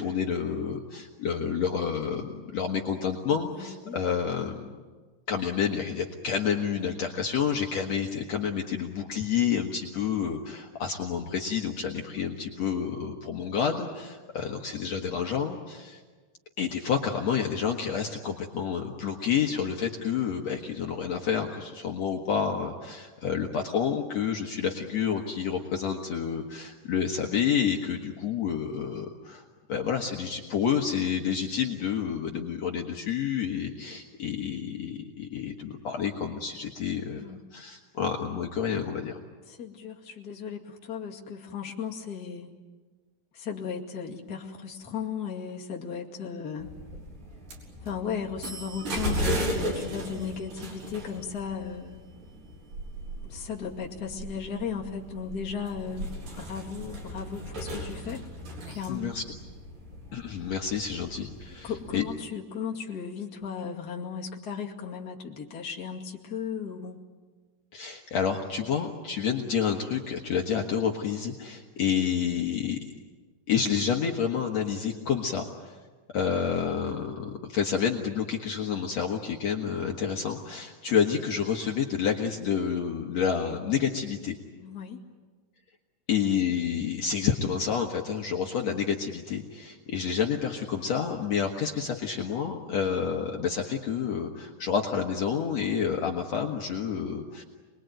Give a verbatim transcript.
tourner le le leur, heu, leur mécontentement. Heu, quand bien même il y a il y a quand même eu une altercation, j'ai quand même été quand même été le bouclier un petit peu, heu, à ce moment précis, donc j'en ai pris un petit peu, heu, pour mon grade, heu, donc c'est déjà dérangeant. Et des fois, carrément, il y a des gens qui restent complètement, heu, bloqués sur le fait que, heu, bah, qu'ils en ont rien à faire, que ce soit moi ou pas, heu heu, le patron, que je suis la figure qui représente, heu, le S A V et que du coup, heu, bah, voilà, c'est légi pour eux, c'est légitime de, heu, bah, de me hurler dessus et et et de me parler comme si j'étais, heu, Mmh. voilà, un moins que rien, on va dire. C'est dur, je suis désolée pour toi parce que franchement, c'est ça doit être, hyper frustrant et ça doit être, heu, enfin, ouais, recevoir autant de tu vois, de négativité comme ça, heu, ça doit pas être facile à gérer, en fait. Donc déjà, heu, bravo, bravo pour ce que tu fais, clairement. Merci. Merci, c'est gentil Co comment et tu comment tu le vis, toi, vraiment? Est-ce que tu arrives quand même à te détacher un petit peu ou? Et alors, tu vois, tu viens de dire un truc, tu l'as dit à deux reprises et et je l'ai jamais vraiment analysé comme ça. Heu, enfin, ça vient de débloquer quelque chose dans mon cerveau qui est quand même, heu, intéressant. Tu as dit que je recevais de l'agress de de la négativité Oui. et c'est exactement ça, en fait, hein, je reçois de la négativité et je l'ai jamais perçu comme ça. Mais alors qu'est-ce que ça fait chez moi? Heu, bah, ça fait que, heu, je rentre à la maison et heu, à ma femme, je,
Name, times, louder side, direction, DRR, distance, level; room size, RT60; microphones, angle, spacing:
voice 1, 0.0-4.8 5.3-16.0 16.6-29.4 29.7-39.2 58.9-59.2 60.1-62.0 67.7-72.8 73.5-75.8 76.1-84.3 86.1-97.4, left 7 dB, 60° left, 1 dB, 2.3 m, -29 dB
voice 2, 3.3-4.0 37.1-37.4 39.5-42.5 43.3-46.7 47.8-52.1 53.2-58.2 58.7-59.1 61.6-67.0 84.6-85.0, left 6 dB, 30° left, -1 dB, 2.3 m, -36 dB
sound 1, 46.6-62.0, equal, 80° right, 5.6 m, -36 dB
27.5 x 21.0 x 9.2 m, 1.4 s
omnidirectional pair, 3.9 m